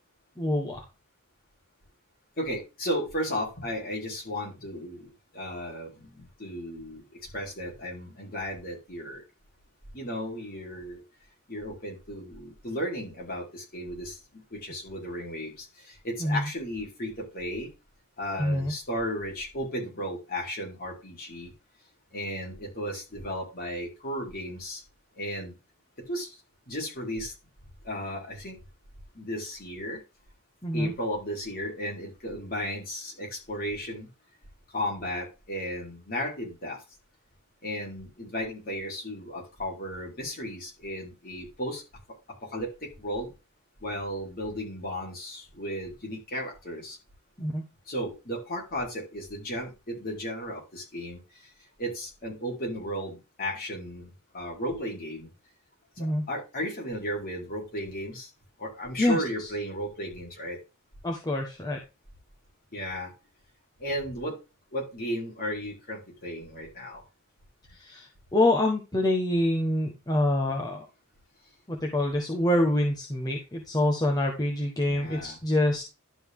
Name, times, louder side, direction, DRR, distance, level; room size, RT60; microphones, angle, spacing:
voice 1, 0.4-0.8 16.2-16.4 18.4-18.7 30.6-30.9 47.4-47.6 56.0-56.3 59.0-59.5 61.0-61.8 67.7-70.9 71.7-75.8, left 1 dB, 15° left, -1 dB, 1.3 m, -26 dB
voice 2, 2.4-7.0 7.3-9.2 9.9-11.0 11.5-17.7 18.2-21.5 22.1-24.8 25.2-25.5 26.1-26.3 26.7-27.3 27.8-28.6 29.1-30.0 30.7-34.1 34.7-36.8 37.6-41.8 42.5-42.7 43.0-43.3 43.8-47.0 47.9-51.2 51.8-55.3 56.0-58.3 58.6-60.6 62.7-63.1 63.8-64.3 64.7-67.0 74.9-75.4, equal, 40° left, -3 dB, 4.6 m, -34 dB
12.0 x 5.4 x 3.7 m, 0.27 s
head